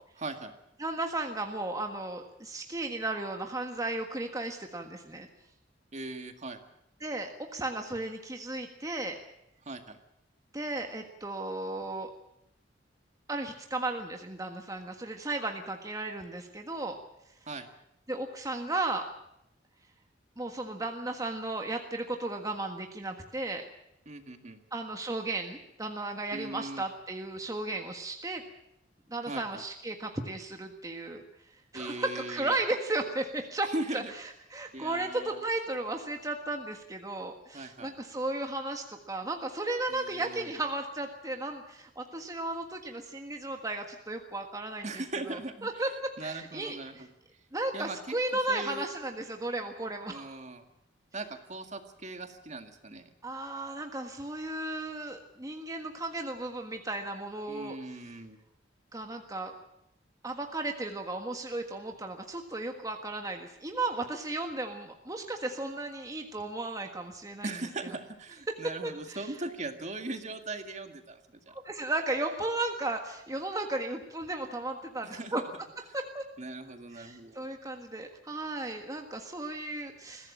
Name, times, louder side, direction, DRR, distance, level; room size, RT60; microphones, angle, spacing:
voice 1, 0.2-0.5 5.9-6.6 9.7-10.0 17.5-17.7 24.1-24.6 26.3-26.8 29.3-29.6 31.7-32.6 33.7-34.1 34.7-35.4 37.5-37.9 39.9-40.5 44.8-45.7 46.2-47.1 47.7-48.2 48.5-48.9 50.1-50.6 51.1-53.1 57.5-58.4 67.4-71.2 71.5-71.6 75.0-75.3 76.4-77.4, right 2 dB, 40° right, 7 dB, 2.0 m, -39 dB
voice 2, 0.8-5.3 7.0-9.2 10.5-12.1 13.3-17.0 18.1-19.0 20.4-23.7 24.7-28.4 29.1-31.2 31.7-44.9 45.3-47.0 47.5-50.4 53.2-57.8 58.9-59.5 60.2-67.5 68.8-69.3 71.6-75.4 75.9-76.2 76.9-80.3, right 2 dB, 20° right, 4 dB, 1.5 m, -35 dB
22.0 x 15.5 x 8.8 m, 0.81 s
head